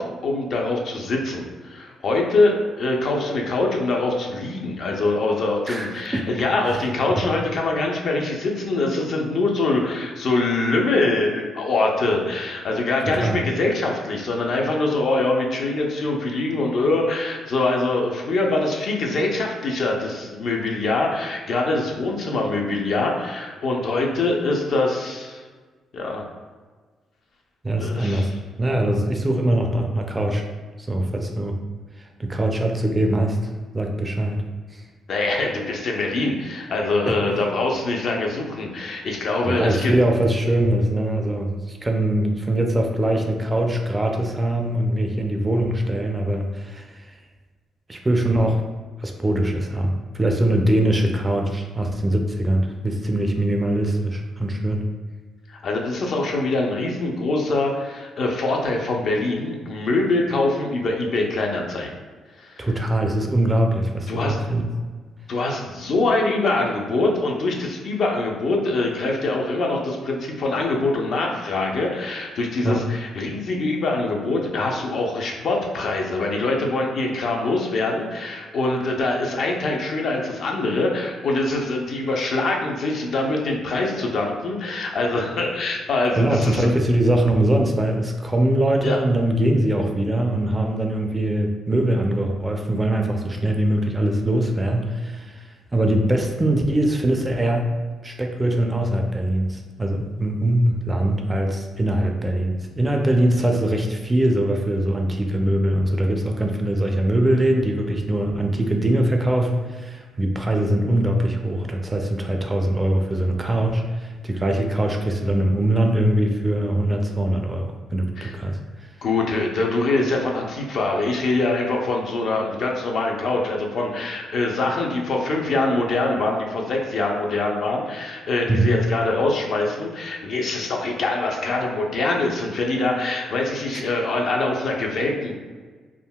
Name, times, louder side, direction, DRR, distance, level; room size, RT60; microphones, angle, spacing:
voice 1, 0.0-25.4 25.9-26.2 27.8-28.2 35.1-39.9 55.5-61.9 62.4-62.7 64.1-64.4 65.3-86.7 88.8-89.0 118.2-118.3 119.0-135.3, left 2 dB, 60° left, 0 dB, 0.5 m, -24 dB
voice 2, 5.7-6.3 6.7-6.8 7.2-7.3 13.1-13.4 27.6-28.3 28.6-30.5 30.8-31.5 32.0-34.4 34.7-34.8 37.1-37.2 39.4-47.2 47.9-48.6 49.0-54.8 62.6-64.6 72.6-72.8 86.2-97.7 98.0-118.9 128.5-128.8 133.7-133.8, right 1 dB, 20° right, 2 dB, 0.4 m, -22 dB
3.6 x 2.2 x 2.2 m, 1.4 s
cardioid pair, 90°, 0 cm